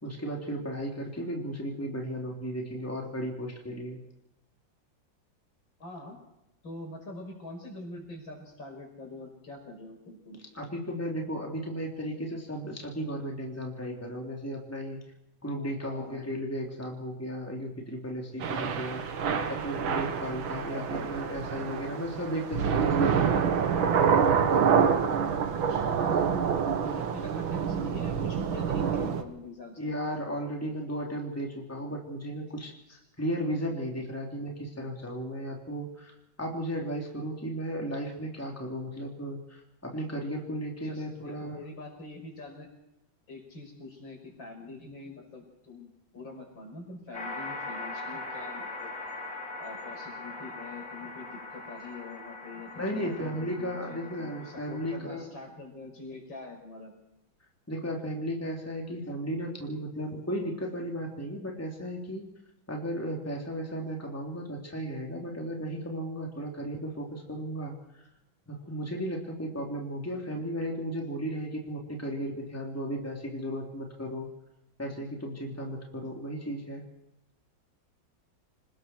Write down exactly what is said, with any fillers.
उसके बाद फिर पढ़ाई करके फिर दूसरी कोई बढ़िया नौकरी देखेंगे और बड़ी पोस्ट के लिए। हाँ हाँ। तो मतलब अभी कौन से गवर्नमेंट के हिसाब से टारगेट कर रहे हो और क्या कर रहे हो खुद को मतलब? अभी तो मैं देखो, अभी तो मैं एक तरीके से सब सभी गवर्नमेंट एग्जाम ट्राई कर रहा हूँ, जैसे अपना ये ग्रुप डी का हो गया, हाँ रेलवे एग्जाम हो गया, यूपी ट्रिपल एस सी का हो गया, या फिर लेखपाल का, या फिर एस आई वगैरह, मैं सब एक तरीके से ट्राई कर रहा हूँ। अच्छा, तो कितनी अटेम्प्ट्स दिए हैं, कुछ या नहीं दिए गवर्नमेंट एग्जाम्स के लिए? यार ऑलरेडी मैं दो अटेम्प्ट दे चुका हूँ, बट मुझे ना कुछ क्लियर विजन नहीं दिख रहा कि मैं किस तरफ जाऊँ। मैं या तो आप मुझे एडवाइस करो कि मैं लाइफ में क्या करूँ, मतलब अपने करियर को लेके अच्छा मैं थोड़ा। देखो, मेरी बात तो ये भी जानना है, एक चीज पूछना है कि फैमिली में ही मतलब तुम पूरा मत मानना, पर फैमिली में फाइनेंशियली क्या मतलब पॉसिबिलिटी है, तुम्हें कोई दिक्कत आ रही है वहाँ पे, या नहीं कुछ नहीं, प्रॉब्लम हो फैमिली रही का है, चाहे देखो यार, तुम सपोर्ट फैमिली का करना स्टार्ट कर देना चाहिए, क्या है तुम्हारा? देखो यार, फैमिली का ऐसा है कि फैमिली ना थोड़ी, मतलब कोई दिक्कत वाली बात नहीं है, बट ऐसा है कि अगर अ, पैसा वैसा मैं कमाऊंगा तो अच्छा ही रहेगा, बट अगर नहीं कमाऊंगा, थोड़ा करियर पे फोकस करूंगा, तो मुझे नहीं लगता कोई प्रॉब्लम होगी। और फैमिली वाले तो मुझे बोल ही रहे हैं कि तुम अपने करियर पे ध्यान दो, अभी पैसे की जरूरत मत करो, पैसे की तुम चिंता मत करो, वही चीज़ है।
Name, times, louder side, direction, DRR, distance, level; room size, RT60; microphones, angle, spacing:
voice 1, 0.0-4.0 10.5-15.0 15.4-19.0 19.5-23.6 29.8-41.6 52.7-55.4 57.7-62.3 62.7-68.1 68.5-74.3 74.8-76.8, equal, 5° left, 0 dB, 3.5 m, -35 dB
voice 2, 5.8-6.2 6.6-10.4 15.9-16.2 19.2-19.5 20.7-21.1 25.7-26.0 26.8-29.8 32.9-33.0 40.8-42.7 43.3-48.9 49.6-56.9, left 2 dB, 75° left, 1 dB, 6.4 m, -44 dB
Thunder / Rain, 18.4-29.2, right 7 dB, 85° right, 2.2 m, -27 dB
sound 1, 47.1-55.0, left 2 dB, 40° left, 5.6 m, -41 dB
28.5 x 19.5 x 4.6 m, 0.88 s
omnidirectional pair, 2.1 m